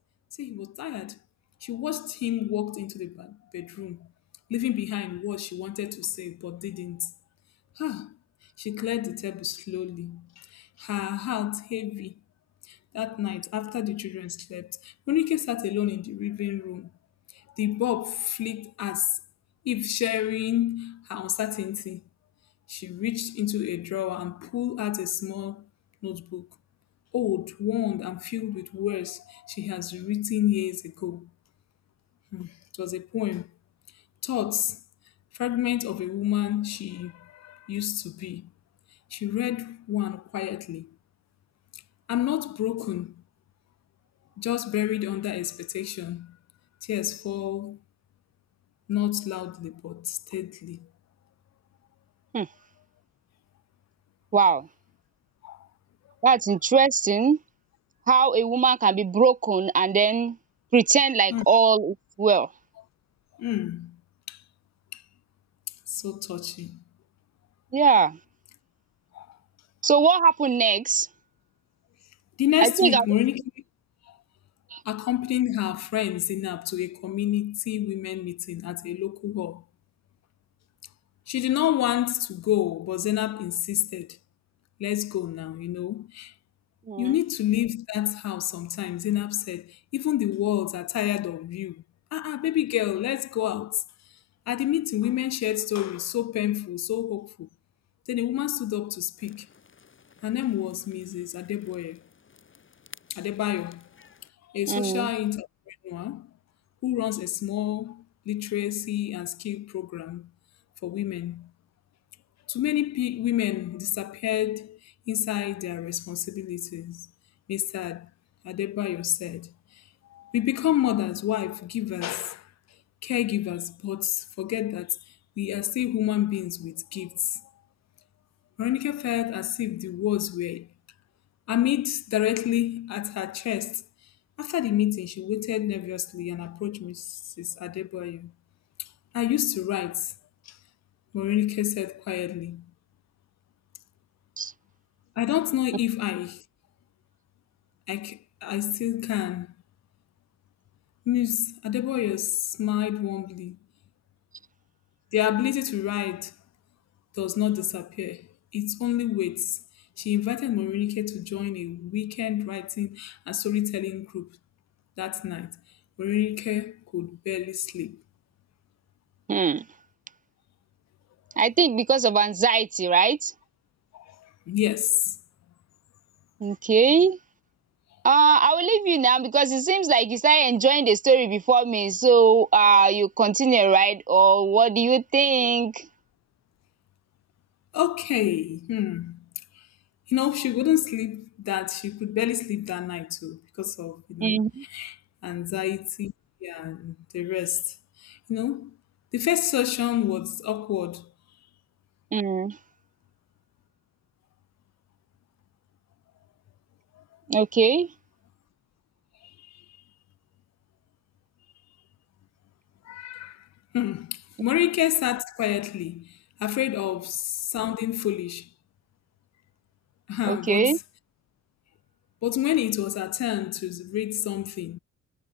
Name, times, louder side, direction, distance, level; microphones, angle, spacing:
voice 1, 0.4-1.2 1.6-4.1 4.5-7.1 7.8-8.2 8.6-12.1 12.7-16.9 17.6-19.2 19.6-22.0 22.7-25.7 26.0-26.5 27.1-31.3 32.3-33.5 34.2-34.8 35.4-38.5 39.1-40.9 41.7-41.8 42.1-43.2 44.4-46.4 46.8-47.8 48.9-50.9 55.4-55.7 61.3-61.5 63.4-64.0 64.3-64.4 64.9-65.0 65.9-66.8 69.1-69.4 72.4-73.4 74.1-74.2 74.8-79.6 81.3-84.2 84.8-86.3 87.0-91.8 92.1-93.8 94.5-97.5 98.1-99.5 100.2-102.0 103.1-103.9 104.5-106.3 106.8-110.3 110.8-111.5 112.5-114.8 115.1-117.1 117.5-118.1 118.4-119.5 120.1-122.5 123.0-125.0 125.4-127.4 128.6-130.7 131.5-133.8 134.4-138.3 138.8-138.9 139.1-140.1 140.5-140.6 141.1-142.7 145.2-146.4 147.9-149.5 151.1-153.6 155.1-156.3 157.2-158.3 158.5-159.6 160.0-164.3 165.0-165.6 166.0-168.0 173.9-175.1 187.7-189.2 189.6-189.7 190.1-195.0 195.2-196.1 196.4-198.7 199.1-201.1 207.0-207.1 209.2-209.6 212.8-213.5 213.7-218.5 220.1-220.8 222.2-224.8, left 13 dB, 60° left, 0.7 m, -29 dB
voice 2, 54.3-54.7 56.2-57.4 58.1-60.4 60.7-62.5 67.7-68.2 69.8-71.1 72.6-73.0 74.7-74.8 86.9-87.1 104.7-105.1 144.4-144.5 169.3-169.6 171.4-173.3 176.4-177.2 178.0-185.9 194.2-194.6 202.1-202.6 207.3-207.9 220.3-220.8, right 6 dB, 25° right, 0.5 m, -20 dB
sound 1, 99.2-104.3, left 6 dB, 40° left, 7.1 m, -55 dB
cardioid pair, 90°, 30 cm